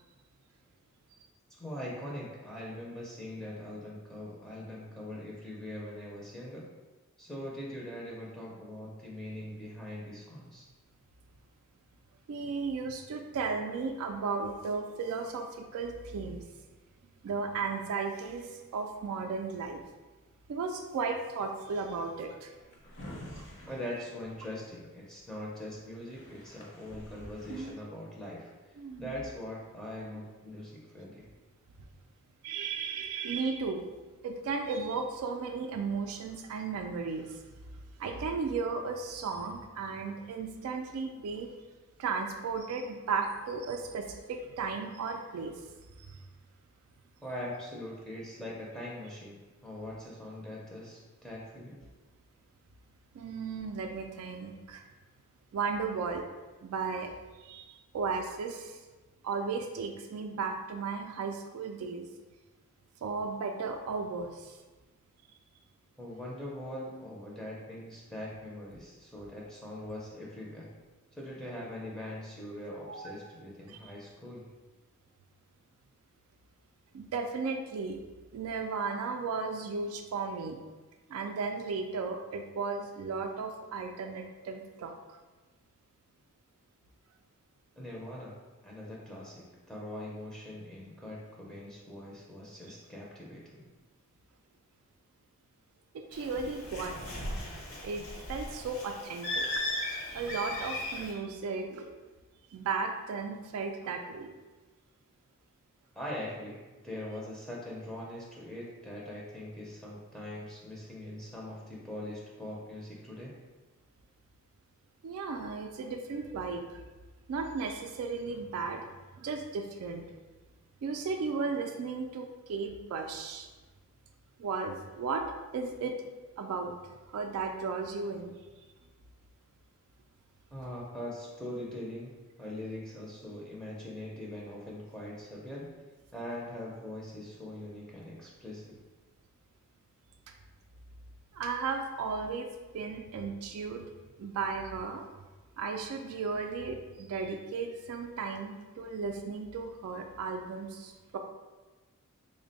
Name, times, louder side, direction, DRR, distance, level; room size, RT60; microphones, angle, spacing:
voice 1, 1.5-6.7 7.2-10.7 23.7-31.3 47.2-51.8 66.0-70.7 71.1-74.5 87.8-88.4 88.6-93.6 105.9-113.3 130.5-135.7 136.1-138.8, left 1 dB, 5° left, -5 dB, 0.4 m, -42 dB
voice 2, 12.3-16.4 17.2-19.8 20.5-22.5 23.3-23.5 27.5-27.7 28.8-29.2 32.4-33.8 34.2-37.4 38.0-41.5 42.0-45.6 46.0-46.2 53.1-54.8 55.5-56.3 56.6-57.1 57.4-57.7 57.9-58.8 59.2-62.1 63.0-64.6 72.8-73.2 73.7-73.8 76.9-78.0 78.3-80.6 81.1-85.2 96.1-97.0 97.8-99.4 100.1-101.9 102.5-104.3 115.0-116.8 117.3-118.9 119.2-120.0 120.8-123.5 124.4-125.3 125.5-126.0 126.4-126.7 127.1-128.3 141.3-142.5 142.7-143.9 144.2-145.0 145.6-151.2, right 4 dB, 80° right, 5 dB, 0.3 m, -35 dB
Drawer open or close, 22.5-25.2 25.7-25.8 26.0-27.7, equal, 50° left, 0.7 m, -48 dB
Bird, 96.1-101.1, left 1 dB, 70° left, 1.0 m, -37 dB
3.4 x 2.1 x 3.9 m, 1.2 s
head